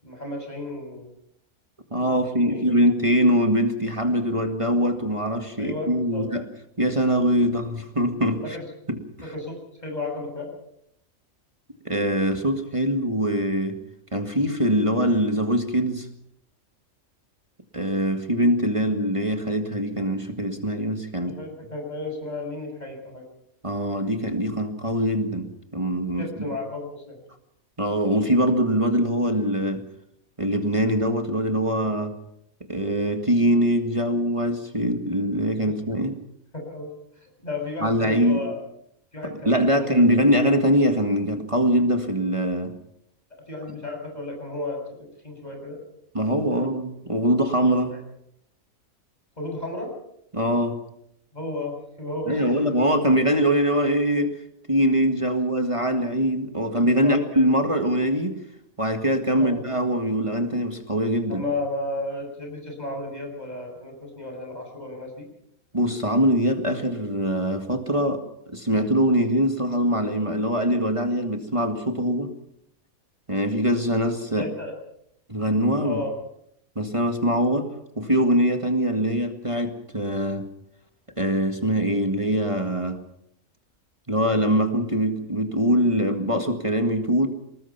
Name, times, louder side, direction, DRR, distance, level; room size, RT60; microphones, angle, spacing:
voice 1, 0.0-1.1 1.9-2.7 5.6-6.3 8.4-8.7 9.2-10.5 21.3-23.2 26.2-27.2 36.5-36.9 37.2-38.6 39.1-39.9 43.5-45.8 46.5-46.9 49.4-49.9 51.3-52.6 56.8-57.2 59.4-59.5 61.3-65.3 74.3-74.7 75.8-76.1, left 2 dB, 30° left, 2 dB, 7.3 m, -33 dB
voice 2, 1.9-6.4 6.8-8.6 8.9-9.3 11.8-13.8 14.1-16.1 17.7-21.4 23.6-26.5 27.8-29.8 30.4-32.2 32.7-36.2 37.8-38.4 39.5-42.8 46.1-48.0 50.3-50.8 52.3-54.4 54.7-58.4 58.8-61.4 65.7-72.3 73.3-74.5 75.3-76.0 76.8-80.5 81.2-83.0 84.1-87.3, equal, 20° right, 5 dB, 1.9 m, -23 dB
25.0 x 20.5 x 5.9 m, 0.75 s
omnidirectional pair, 1.5 m